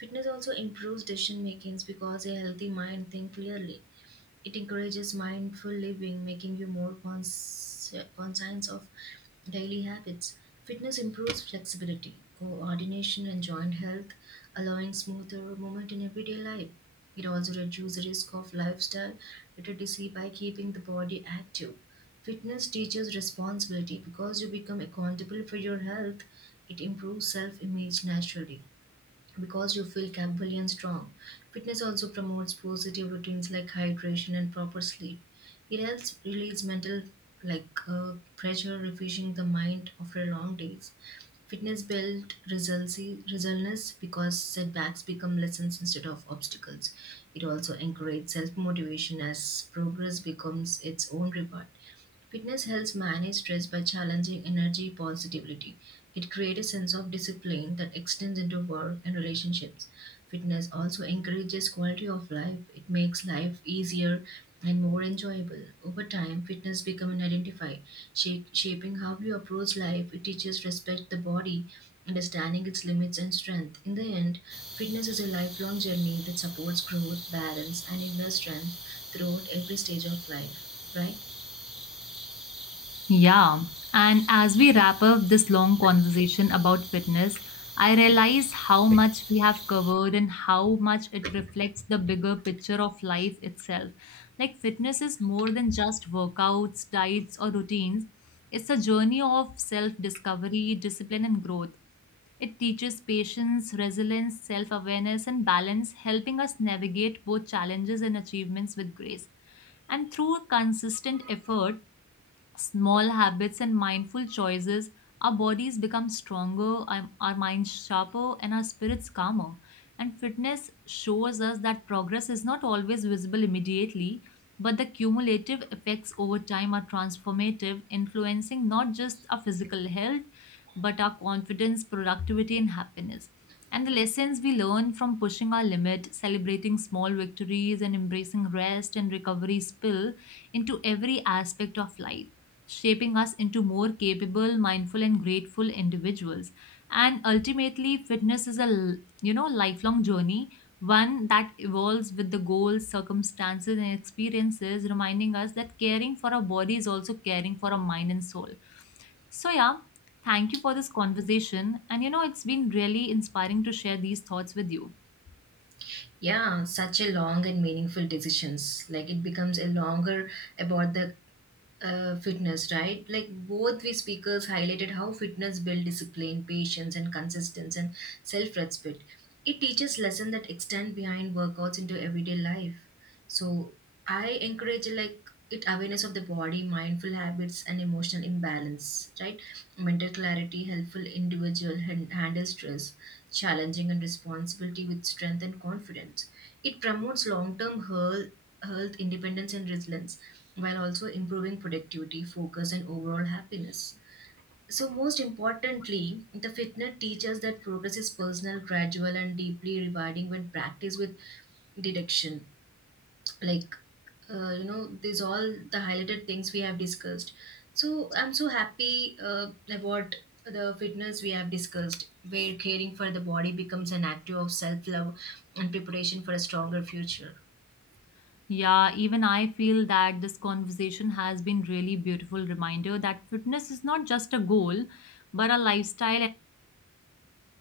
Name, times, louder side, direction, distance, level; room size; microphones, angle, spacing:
voice 1, 0.0-3.8 4.0-10.3 10.7-12.1 12.4-16.7 17.2-21.7 22.2-28.6 29.3-37.0 37.4-51.9 52.3-80.6 80.9-81.2 111.2-111.5 130.7-130.8 165.8-171.1 171.8-179.2 179.4-183.7 184.1-185.2 185.5-198.3 198.6-204.3 204.7-211.4 211.8-212.4 213.3-213.6 214.3-227.3, right 3 dB, 45° right, 0.7 m, -33 dB
sound 1, 74.5-89.9, equal, ahead, 0.4 m, -42 dB
voice 2, 83.1-87.4 87.8-98.0 98.5-101.7 102.4-109.2 109.9-111.8 112.7-114.9 115.2-119.5 120.0-120.6 120.9-124.2 124.6-133.2 133.7-142.2 142.7-150.5 150.8-158.5 159.3-159.8 160.2-164.9 228.5-236.3, left 5 dB, 90° left, 0.5 m, -27 dB
4.3 x 2.9 x 4.0 m
head